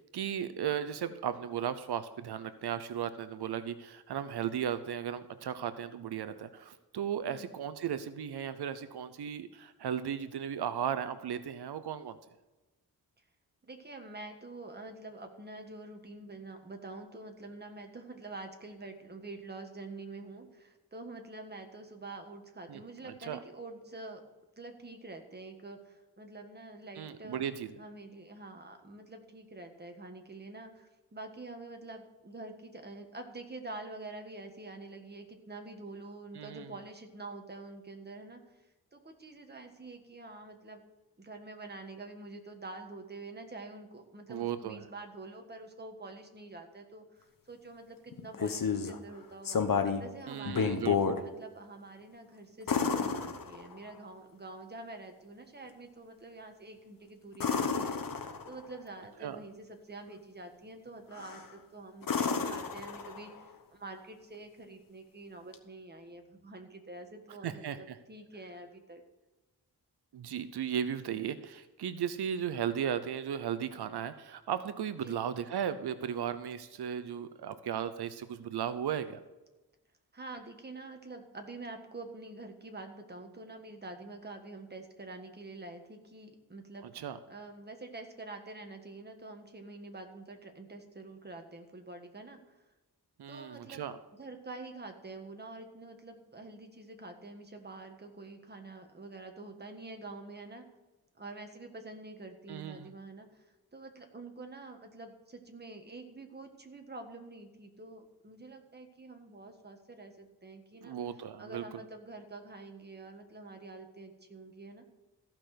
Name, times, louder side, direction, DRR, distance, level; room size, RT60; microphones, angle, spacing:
voice 1, 0.0-12.2 22.7-22.8 23.1-23.4 27.0-27.8 36.3-36.7 44.3-44.9 50.3-51.2 59.2-59.4 67.4-68.0 70.1-79.2 86.9-87.2 93.2-94.0 102.5-102.9 110.8-111.8, right 9 dB, 90° right, 12 dB, 0.7 m, -36 dB
voice 2, 13.7-24.2 24.6-27.4 27.8-40.8 41.2-50.9 51.2-58.0 58.5-69.0 71.1-71.2 75.0-75.3 80.1-86.9 87.3-92.4 93.3-93.9 94.2-100.6 101.2-103.4 103.7-111.0 111.4-114.8, right 2 dB, 25° right, 4 dB, 1.5 m, -47 dB
sound 1, 48.1-49.0 49.4-50.1 50.4-51.2 52.7-53.9 57.3-58.7 61.1-61.5 62.0-63.4 65.5-65.6, left 6 dB, 60° left, 1.1 m, -31 dB
15.0 x 6.0 x 6.6 m, 1.1 s
wide cardioid pair, 110°, 38 cm